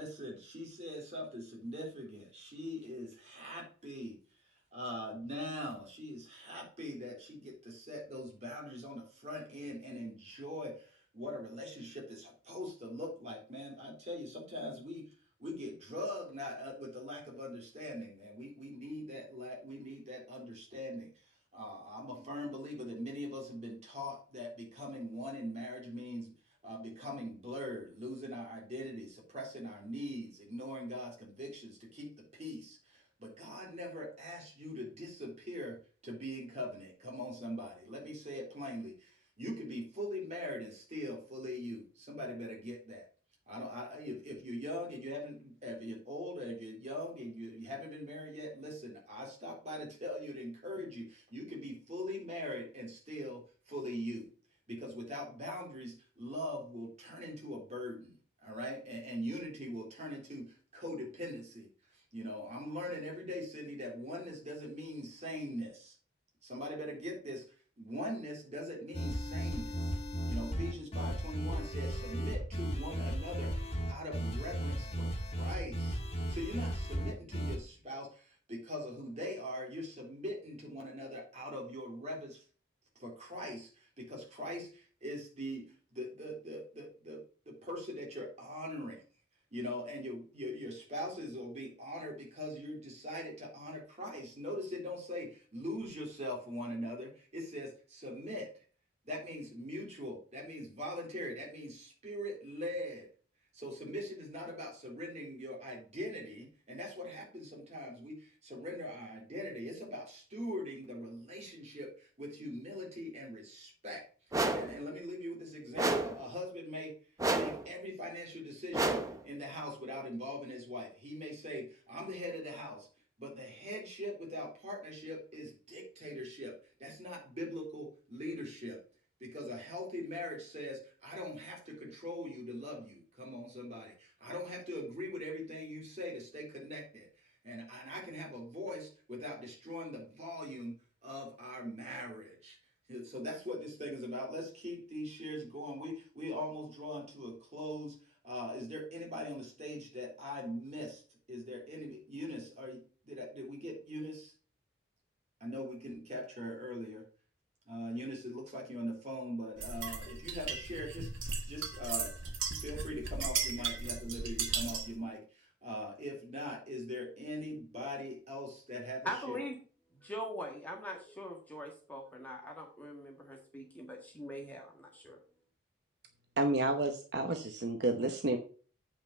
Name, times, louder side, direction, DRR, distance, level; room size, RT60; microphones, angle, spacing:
voice 1, 0.0-4.2 4.7-15.1 15.4-21.1 21.5-26.3 26.6-35.8 36.0-43.0 43.5-54.3 54.7-65.9 66.4-67.4 67.8-70.0 70.3-76.0 76.3-82.4 83.0-89.0 89.5-98.5 99.0-103.1 103.5-114.0 114.5-116.9 117.3-122.9 123.2-126.5 126.8-128.8 129.2-140.8 141.0-142.6 142.9-151.0 151.3-154.3 155.4-157.1 157.7-162.1 162.6-169.4, left 1 dB, 35° right, -1 dB, 3.7 m, -42 dB
sound 1, 68.9-77.6, right 1 dB, 30° left, 1.5 m, -36 dB
sound 2, 114.3-114.8 115.8-116.3 117.2-117.7 118.7-119.2, right 2 dB, 15° right, 0.8 m, -31 dB
sound 3, 159.6-165.0, right 5 dB, 85° right, 1.8 m, -37 dB
voice 2, 169.0-169.5 169.9-175.2, equal, 10° left, 1 dB, 1.6 m, -42 dB
voice 3, 176.4-178.4, right 2 dB, 55° right, 6 dB, 0.9 m, -31 dB
8.6 x 5.4 x 5.2 m, 0.39 s
head